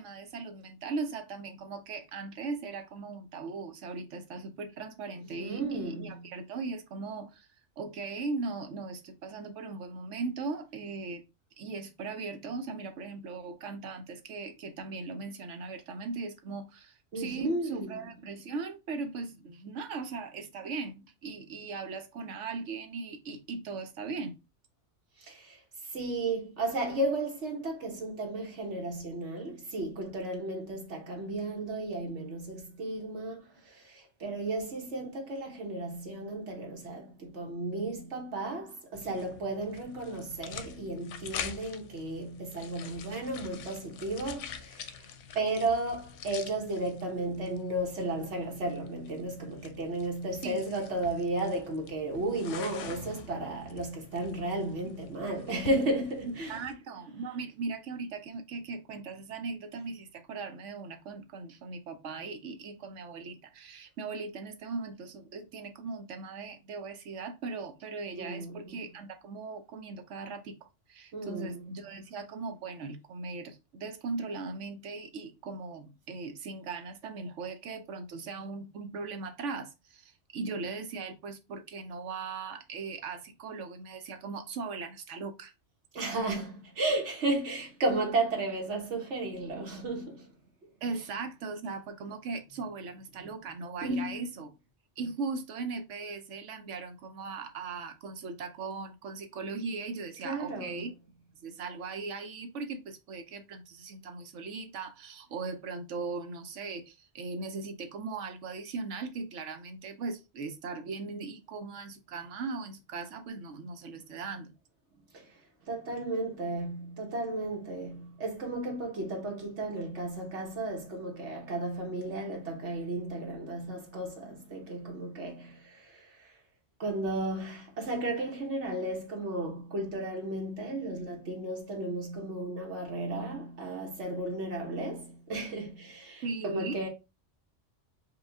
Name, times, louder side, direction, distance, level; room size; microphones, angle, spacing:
voice 1, 0.0-7.5 7.8-11.2 11.6-24.4 50.4-50.6 55.0-55.1 56.2-70.6 70.9-85.5 90.8-94.5 95.0-100.9 101.4-114.5 136.2-136.8, right 4 dB, 85° right, 1.1 m, -39 dB
voice 2, 5.4-6.3 17.1-18.0 25.2-56.6 68.2-68.8 71.1-71.8 85.9-90.3 93.8-94.3 100.2-100.9 115.1-115.3 115.6-126.3 126.8-136.9, right 2 dB, 70° right, 1.5 m, -34 dB
sound 1, 38.9-56.7, left 7 dB, 85° left, 0.9 m, -46 dB
4.8 x 2.3 x 3.4 m
omnidirectional pair, 1.2 m